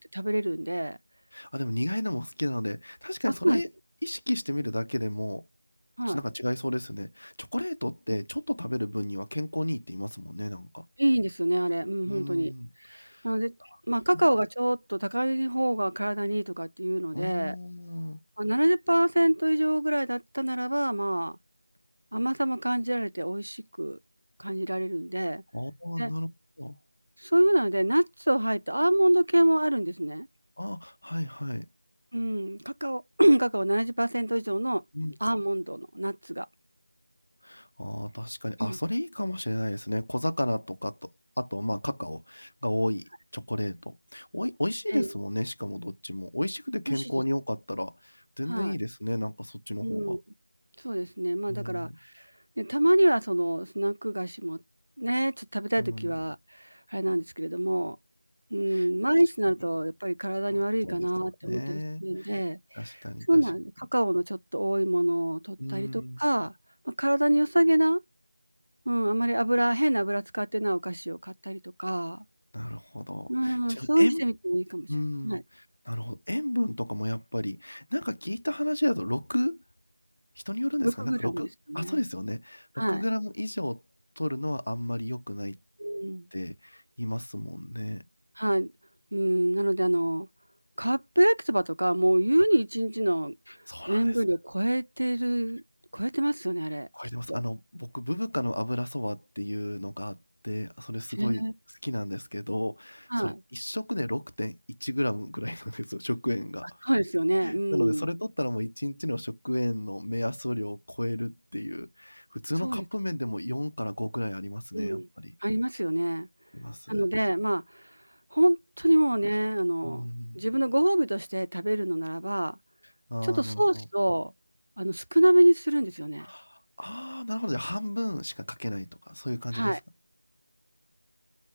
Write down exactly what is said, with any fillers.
食べれるんで。あ、でも苦いのも好きなので、確かあ、にそれそうなんです。意識してみるだけでも、ちなんはい。か違いそうですね。チョコレートってちょっと食べる分には健康にいいって言いますもんね、なんか。いいんですよね、あれ。うん、うーほんとに。ん。なので、まあ、カカオがちょっと高い方が体にいいとかっていうのあで、あ。ま、ななじゅっパーセント以上ぐらいだったならば、まあ、甘さも感じられて美味しく感じられるんで、ああ、で、なるほど。そういう風なので、ナッツを入ったアーモンド系もあるんですね。あ、はいはい。うん、カカオカカオななじゅっパーセント以上のうん。アーモンドのナッツが。ああ、確かに。あ、うん。それいいかもしれないですね。小魚とかと、あと、まあ、カカオが多いはい。チョコレート。おい美味しいええ。ですもんね、しかもどっちも。美味しくて美味しいです。健康に良かったら、全然はい。いいですね、なんかそっちの方が。うん、そうですね。まあ、だから、うん。ね、たまにはそのスナック菓子もね、ちょっと食べたい時うん。はあれなんですけれども、うん、毎日になるとやっぱり体に悪いかそうですよなって思ってね。るんで、確かに確かそうなんで、カに。カオのちょっと多いものを摂っうたりとん。か、ま、体に良さげな、うん、あんまり油変な油使ってないお菓子を買ったりとか、なるほど。うん、ちなみに、えんそうしてみてもいいかもしれない。はうん、い。なるほど。塩分とかもやっぱり、なんか聞いた話だとろく人によるんですか？ろくなんかろくグラムですあ、そうね。ですよね。ろくはい。グラム以上摂るのはあんまり良くないっうん。て言いますもんね。はい。うん、なのであの、カップ焼きそばとか、もう優にいちにちのそうなんですよ。塩分量超えてる超えてますよね、あれ。超えてます。あの、僕、ブブカの油そばっていうのがあって、それすごい好へえ。きなんですけど、それはい。いっ食でろくてんいちグラムぐらいなんですよ、食塩が。あ、そうですよね。うなので、そん。れ摂ったらもういちにちの食塩の目安量を超えるっていう、普通のそう。カップ麺でもよんからごぐらいありますね、やっうん、ぱり。ありますよね。あります。なので、まあ、ほんとにもうね、あうーの、ん。自分のご褒美として食べるのならば、ちょっああ、なるとソーほど。スを、あの、少なめにするんですよね。ああ、なるほど。じゃ、半分しかかけないとか、そういう感じではい。すか？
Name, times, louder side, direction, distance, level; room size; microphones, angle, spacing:
voice 1, 0.1-1.0 3.4-3.6 6.0-6.2 11.0-12.5 12.9-13.5 13.9-17.5 18.4-21.4 22.1-24.0 24.4-25.4 26.0-26.1 27.2-30.3 32.1-34.8 35.2-36.5 38.6-38.8 44.9-45.1 46.9-47.0 48.5-48.7 49.8-50.2 50.8-51.9 52.6-54.6 55.0-56.4 56.9-58.0 58.5-63.0 63.3-66.5 66.9-68.0 68.9-72.2 73.3-74.9 75.2-75.4 80.8-82.0 82.8-83.0 85.8-86.3 88.4-88.7 89.1-90.3 90.8-93.3 93.9-95.6 95.9-96.9 97.3-97.4 101.2-101.5 103.1-103.4 106.8-108.1 112.6-112.8 114.7-115.1 115.4-116.3 116.9-117.6 118.3-120.0 120.4-122.5 123.2-124.3 124.8-126.3 129.5-129.8, right 1 dB, 90° right, 0.5 m, -26 dB
voice 2, 1.3-3.7 4.0-5.4 6.0-10.8 12.1-13.3 13.6-13.8 14.1-14.2 17.1-18.2 25.5-26.3 26.6-26.8 30.6-31.7 34.9-35.1 37.4-41.1 41.4-50.2 51.5-51.9 55.8-56.2 58.7-58.9 60.5-60.6 60.8-61.1 61.4-62.4 62.7-63.4 65.6-66.2 72.5-74.2 74.9-79.6 80.5-81.5 81.7-83.8 84.2-85.6 86.3-88.0 93.7-94.2 96.9-100.2 100.4-101.4 101.8-106.7 107.4-115.3 116.5-117.0 119.8-120.4 123.1-123.9 126.2-129.8, left 1 dB, 85° left, 0.7 m, -32 dB
3.7 x 2.3 x 4.5 m
figure-of-eight pair, 175°, 0 cm